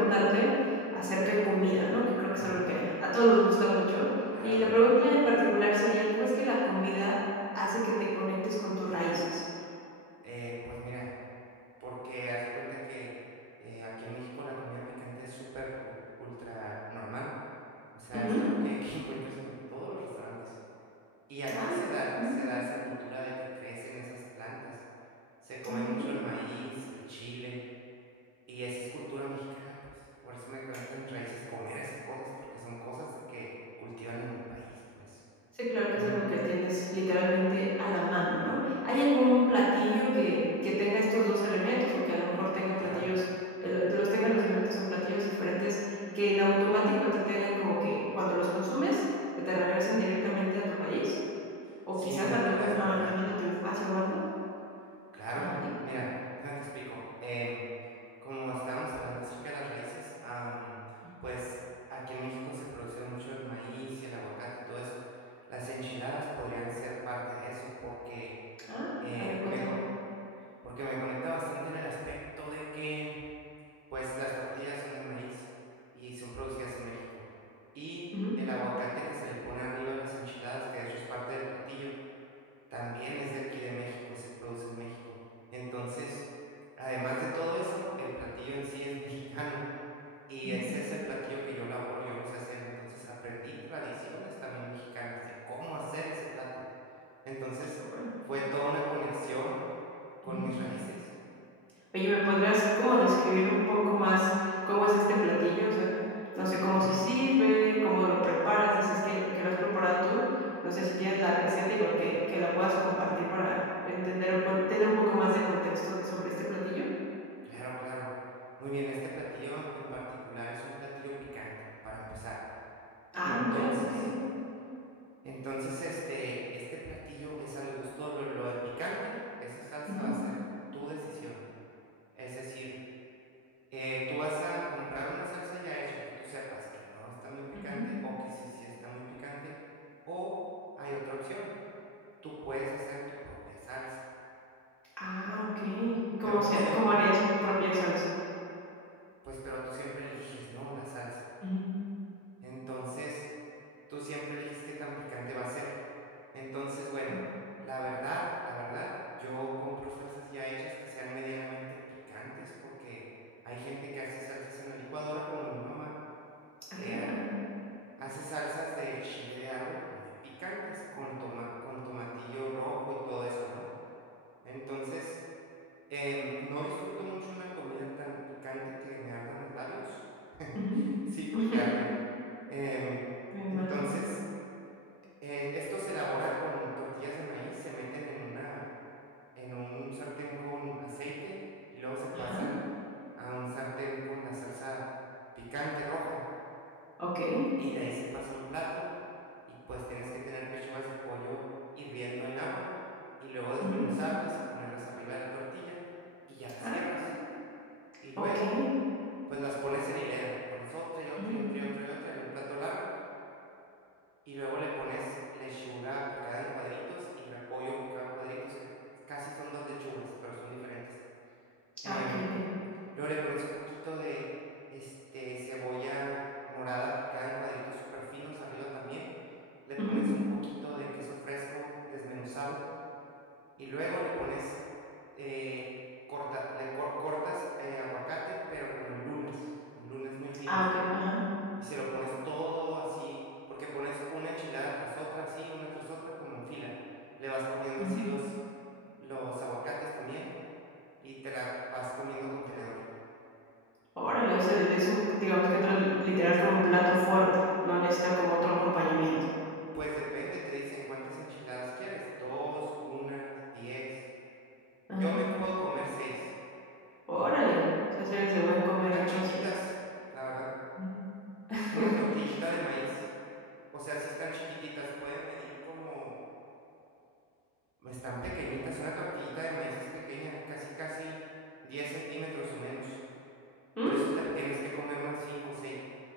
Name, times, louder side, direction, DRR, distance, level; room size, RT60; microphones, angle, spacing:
voice 1, 0.0-7.2 7.5-9.4 18.1-18.4 21.5-21.9 22.2-22.4 25.7-26.2 35.6-43.2 43.6-49.0 49.5-51.1 51.9-54.2 55.4-55.7 68.7-69.7 78.1-78.4 90.4-90.6 97.9-98.1 100.2-100.4 101.9-105.9 106.4-116.9 123.1-124.1 129.9-130.1 137.5-137.8 145.0-148.2 151.4-151.6 157.1-157.2 166.8-167.3 180.5-180.8 181.3-181.6 183.3-183.9 192.1-192.5 197.0-197.5 203.6-203.8 206.6-206.8 208.2-208.7 211.2-211.4 221.8-222.4 229.8-230.0 240.5-241.2 247.8-248.0 254.0-259.2 264.9-265.1 267.1-267.7 268.0-269.3 270.8-270.9 271.5-271.9 283.8-284.0, equal, 5° left, -11 dB, 0.6 m, -28 dB
voice 2, 4.3-4.6 10.2-11.1 11.8-13.1 13.6-17.3 17.9-20.6 21.3-24.8 25.4-27.6 28.5-33.5 33.8-35.2 36.0-36.1 42.8-43.0 51.6-52.7 53.0-53.1 55.1-55.6 55.8-56.1 56.4-57.6 58.2-60.8 61.2-61.6 61.9-65.0 65.5-68.3 69.0-69.8 70.6-73.1 73.9-75.4 75.9-77.2 77.7-78.1 78.4-81.9 82.7-85.1 85.5-86.2 86.8-89.6 90.3-95.2 95.5-96.5 97.3-97.8 98.2-99.6 100.2-101.1 106.7-107.0 117.4-118.1 118.6-121.5 121.8-122.4 123.3-124.1 125.2-130.4 130.7-131.4 132.1-132.8 133.7-139.5 140.1-140.3 140.8-141.5 142.2-144.0 146.2-147.0 149.2-151.3 152.4-153.2 153.9-155.7 156.3-157.2 157.6-158.9 159.2-161.8 162.1-163.0 163.4-165.9 166.7-167.1 168.0-170.1 170.4-173.7 174.4-175.2 175.9-178.2 178.4-180.0 180.4-181.8 182.5-183.0 183.5-184.2 185.2-188.6 189.4-191.4 191.7-192.5 193.2-194.8 195.4-196.2 197.6-198.9 199.7-201.4 201.7-202.7 203.2-205.8 206.3-207.1 208.0-208.5 209.3-212.9 214.3-218.5 219.1-220.9 221.8-222.2 222.9-224.2 224.7-226.2 226.5-229.1 229.7-232.6 233.6-234.6 235.2-235.6 236.1-240.6 241.6-243.2 243.5-246.7 247.2-248.3 249.0-250.3 251.0-252.8 259.7-264.0 265.0-266.3 268.9-269.7 270.1-270.5 271.7-273.1 273.7-276.1 277.8-281.2 281.6-283.0 283.8-285.7, right 1 dB, 45° right, -5 dB, 0.4 m, -38 dB
2.7 x 2.3 x 3.1 m, 2.8 s
cardioid pair, 135°, 41 cm